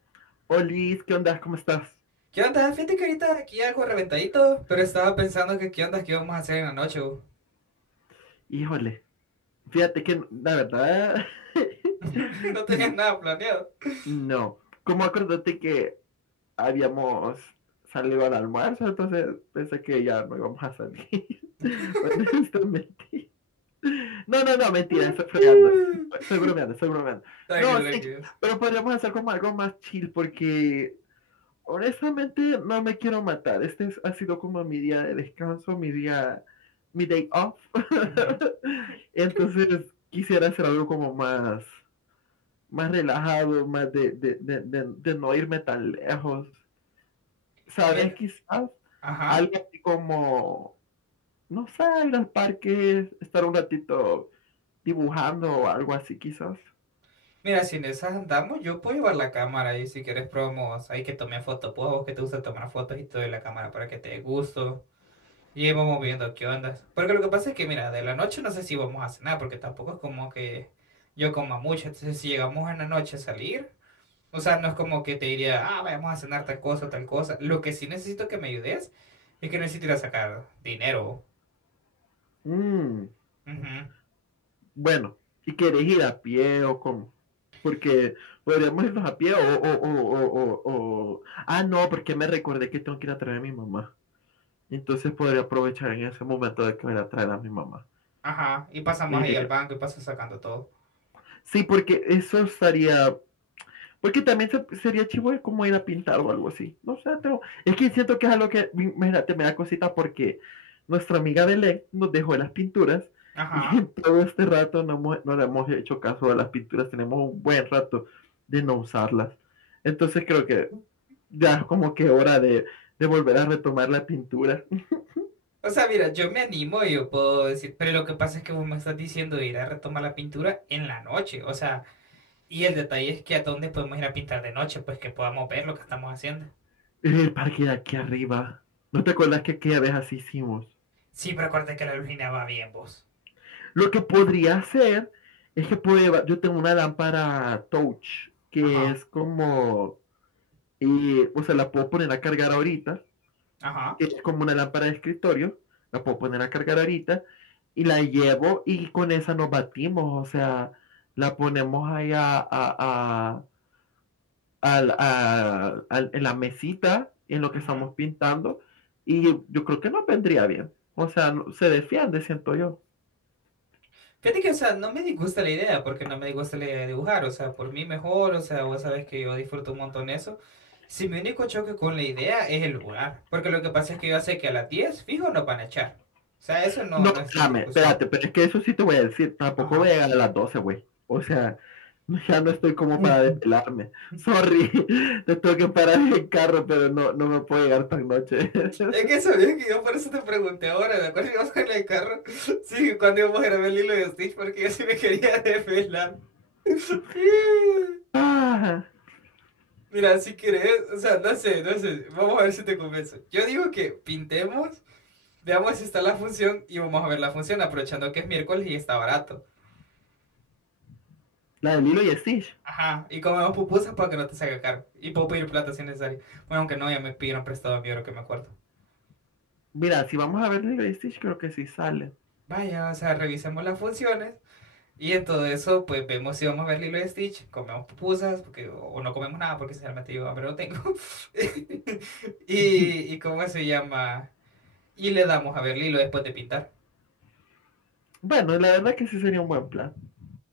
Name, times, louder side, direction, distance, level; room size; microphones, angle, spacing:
voice 1, 0.5-1.9 8.5-9.0 9.7-12.9 14.1-14.5 14.9-15.9 16.6-17.4 17.9-21.0 21.6-22.8 23.1-23.2 23.8-25.6 26.3-28.0 28.4-30.9 31.7-36.4 36.9-39.8 40.1-41.6 42.7-46.5 47.7-48.7 49.3-50.7 51.5-53.1 53.3-54.2 54.9-56.6 82.4-83.1 84.8-85.1 85.6-87.1 87.6-93.9 94.7-97.8 99.1-99.3 101.3-103.1 103.7-110.6 110.9-113.0 113.5-118.0 118.5-119.3 119.8-120.7 121.3-125.3 137.0-138.5 138.9-140.6 143.4-145.1 145.6-148.3 148.5-149.9 150.8-153.0 154.0-155.5 156.1-157.2 157.8-160.7 161.2-163.4 164.6-168.5 169.1-170.7 171.0-172.7 187.0-190.8 191.1-198.9 208.1-208.9 221.6-222.5 229.7-232.1 242.6-242.9 248.2-249.9, left 6 dB, 85° left, 0.4 m, -23 dB
voice 2, 2.3-7.2 12.0-14.1 21.7-22.1 24.9-26.5 27.5-28.2 38.2-38.4 38.9-39.0 39.3-39.4 47.9-48.1 49.0-49.4 57.4-64.7 65.5-70.6 71.2-73.6 74.3-78.8 79.4-80.4 80.6-81.2 83.5-83.9 98.2-100.6 113.4-113.8 125.6-131.8 132.5-136.5 141.2-142.9 148.6-148.9 153.6-153.9 167.5-167.9 174.2-180.3 180.9-185.9 186.4-187.5 187.8-187.9 189.7-189.9 193.0-193.4 194.1-194.2 198.6-206.1 206.6-208.0 209.9-213.0 213.3-214.7 215.4-219.2 222.6-228.4 232.5-234.3 235.0-244.2 245.0-246.6, right 2 dB, 50° right, 1.7 m, -26 dB
3.3 x 2.0 x 3.0 m
head